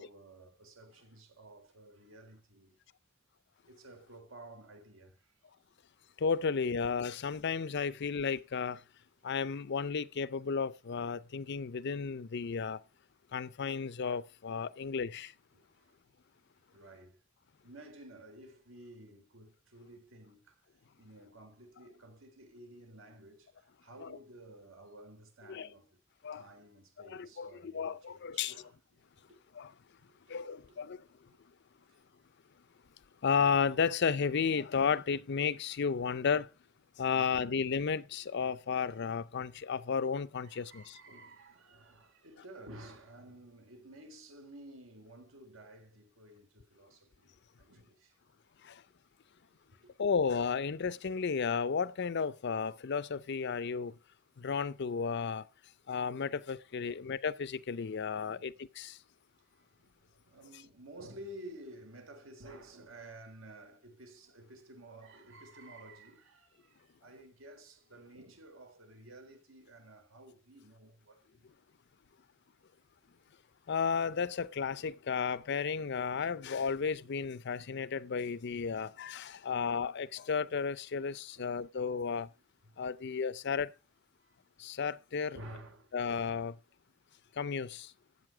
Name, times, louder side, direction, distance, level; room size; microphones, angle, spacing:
voice 1, 0.0-2.8 3.7-5.4 15.5-16.0 16.7-17.2 17.6-20.6 21.0-26.0 26.3-28.7 29.3-29.4 30.7-31.0 31.9-32.4 40.4-48.2 49.7-49.9 56.8-57.1 58.1-58.7 59.5-71.5 78.7-79.0 79.3-79.4 81.3-81.7 82.6-82.7 84.2-84.4 85.3-86.0, right 1 dB, 75° right, 3.8 m, -53 dB
voice 2, 6.2-8.8 9.2-12.8 13.3-15.3 24.0-24.2 25.5-25.7 26.2-26.4 27.0-28.5 29.5-29.7 30.3-31.0 33.2-36.5 37.0-41.0 48.6-48.8 50.0-54.0 54.4-55.5 55.9-59.0 73.7-82.3 82.8-83.7 84.6-85.4 85.9-86.6 87.3-87.9, left 6 dB, 55° left, 0.5 m, -33 dB
12.5 x 8.4 x 4.7 m
head